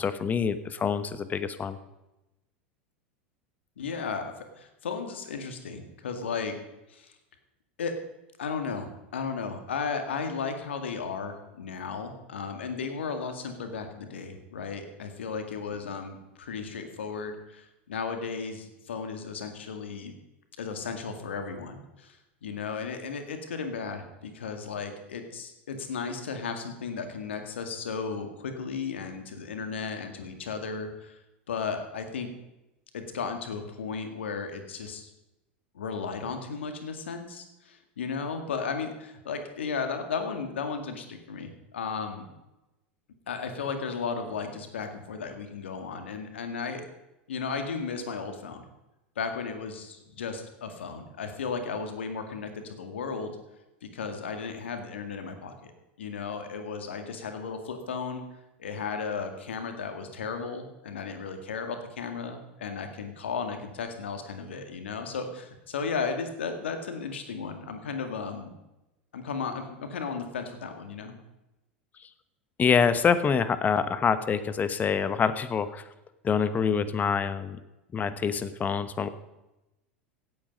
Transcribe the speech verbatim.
So for me, the phones is the biggest one. Yeah, ph phones is interesting 'cause, like, it I don't know, I don't know. I I like how they are now, um, and they were a lot simpler back in the day, right? I feel like it was, um, pretty straightforward. Nowadays, phone is essentially is essential for everyone, you know? And it and it it's good and bad because, like, it's it's nice to have something that connects us so quickly and to the internet and to each other, but I think it's gotten to a point where it's just relied on too much in a sense, you know? But I mean, like, yeah, that that one that one's interesting for me. Um, I I feel like there's a lot of, like, just back and forth that we can go on, and and I you know, I do miss my old phone, back when it was just a phone. I feel like I was way more connected to the world because I didn't have the internet in my pocket, you know? It was I just had a little flip phone, it had a camera that was terrible, and I didn't really care about the camera, and I can call and I can text, and that was kind of it, you know? So so yeah, it is that that's an interesting one. I'm kind of, um I'm come on I'm I'm kinda on the fence with that one, you know? Yeah, it's definitely a ho a a hot take, as they say. A lot of people don't agree with my, um, my taste in phones.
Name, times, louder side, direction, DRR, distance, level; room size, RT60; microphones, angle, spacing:
voice 1, 0.0-1.8 72.6-75.8 76.2-77.6 77.9-79.1, left 6 dB, 25° left, 13 dB, 1.1 m, -26 dB
voice 2, 3.8-6.6 6.9-7.1 7.8-7.9 8.4-8.9 9.1-20.1 20.6-31.2 31.5-32.3 32.9-35.1 35.7-42.3 43.3-46.8 47.3-48.6 49.2-53.3 53.8-55.7 56.0-58.2 58.6-68.5 69.1-71.1, left 5 dB, 80° left, 6 dB, 2.0 m, -35 dB
16.5 x 8.7 x 5.4 m, 0.96 s
hypercardioid pair, 90°, 6 cm